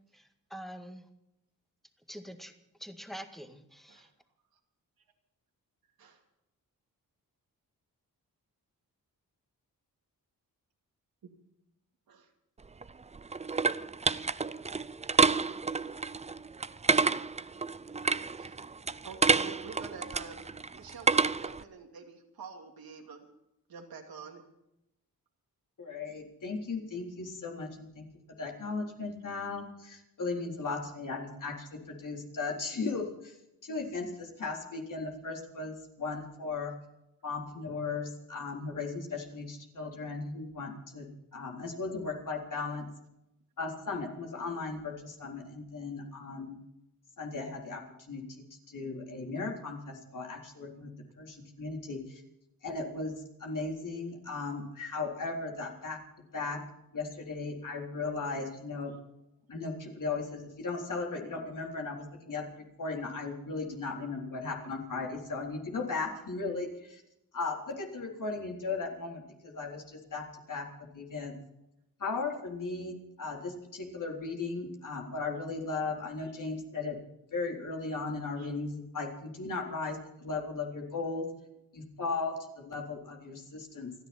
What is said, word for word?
um, to the tr to tracking. Jump back on. Great. Thank you. Thank you so much. And thank you for the acknowledgement, Val. Really means a lot to me. I just actually produced uh, two two events this past weekend. The first was one for mompreneurs um, who are raising special needs children who want to, um, as well as a work-life balance uh, summit. It was an online virtual summit. And then on Sunday, I had the opportunity to do a marathon festival, actually working with the Persian community. And it was amazing. Um, however, that back to back yesterday, I realized, you know, I know Kimberly always says, if you don't celebrate, you don't remember. And I was looking at the recording, I really did not remember what happened on Friday. So I need to go back and really uh, look at the recording and enjoy that moment because I was just back to back with events. However, for me, uh, this particular reading, uh, what I really love, I know James said it very early on in our readings, like you do not rise to the level of your goals. You fall to the level of your systems.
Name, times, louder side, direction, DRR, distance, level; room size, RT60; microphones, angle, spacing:
voice 1, 0.5-1.0 2.1-2.5 2.8-4.1, equal, ahead, 6 dB, 1.9 m, -45 dB
sound 1, 12.6-21.6, right 4 dB, 20° right, 0.5 m, -29 dB
voice 2, 19.0-23.3 23.7-24.4 78.4-78.5, right 5 dB, 85° right, 2 dB, 2.7 m, -47 dB
voice 3, 25.8-28.1 28.4-33.4 33.6-36.7 37.2-42.9 43.6-46.6 47.2-47.8 48.1-50.9 51.2-52.2 52.6-53.1 53.4-56.0 56.3-56.6 56.9-58.9 59.5-67.0 67.3-71.3 72.0-77.0 77.3-81.3 81.7-83.9, left 3 dB, 60° left, 0 dB, 3.9 m, -37 dB
29.0 x 10.5 x 4.4 m, 0.85 s
wide cardioid pair, 100°, 35 cm